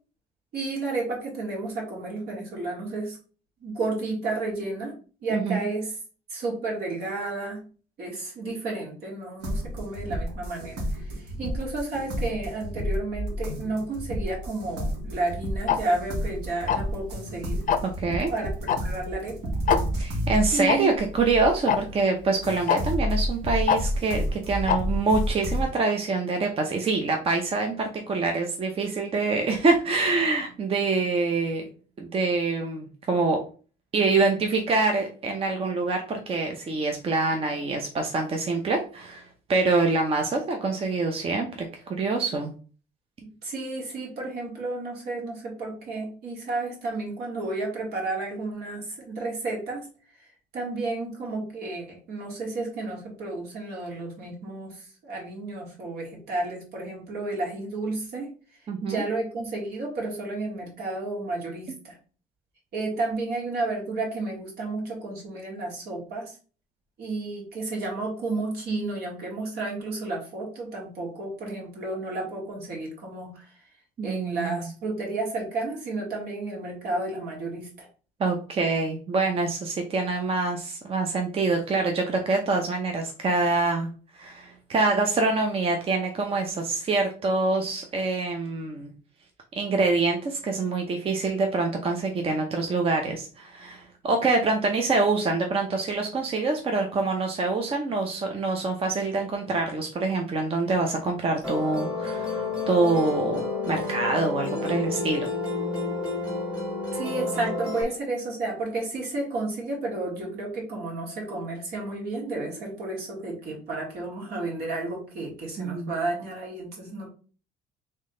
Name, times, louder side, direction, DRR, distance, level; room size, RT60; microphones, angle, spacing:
voice 1, 0.5-3.2 3.6-4.9 5.2-5.9 6.3-7.6 8.0-10.8 11.4-17.6 18.3-18.5 18.8-19.4 20.5-20.9 43.4-49.8 50.5-58.3 58.8-61.9 62.7-66.3 67.0-73.5 74.0-77.9 106.9-117.1, right 2 dB, 70° right, -1 dB, 2.0 m, -32 dB
voice 2, 5.3-5.7 17.8-18.3 20.0-31.6 32.0-33.4 33.9-42.5 58.7-59.0 74.0-74.7 78.2-83.9 84.2-88.9 89.5-105.3 115.6-115.9, right 3 dB, 35° right, 3 dB, 0.6 m, -25 dB
sound 1, 9.4-22.0 22.4-25.7, equal, 90° right, 1.5 m, -31 dB
Tick-tock, 15.7-15.8 16.7-17.0 17.7-17.9 18.7-18.8 19.1-19.2 19.7-19.8 20.7-20.8 21.7-21.8 22.7-22.8 23.7-23.8 24.7-24.8, left 7 dB, 50° left, 0.5 m, -21 dB
Musical instrument, 101.4-107.8, left 3 dB, 5° right, 1.7 m, -30 dB
3.7 x 3.2 x 3.8 m, 0.39 s
cardioid pair, 110°, 17 cm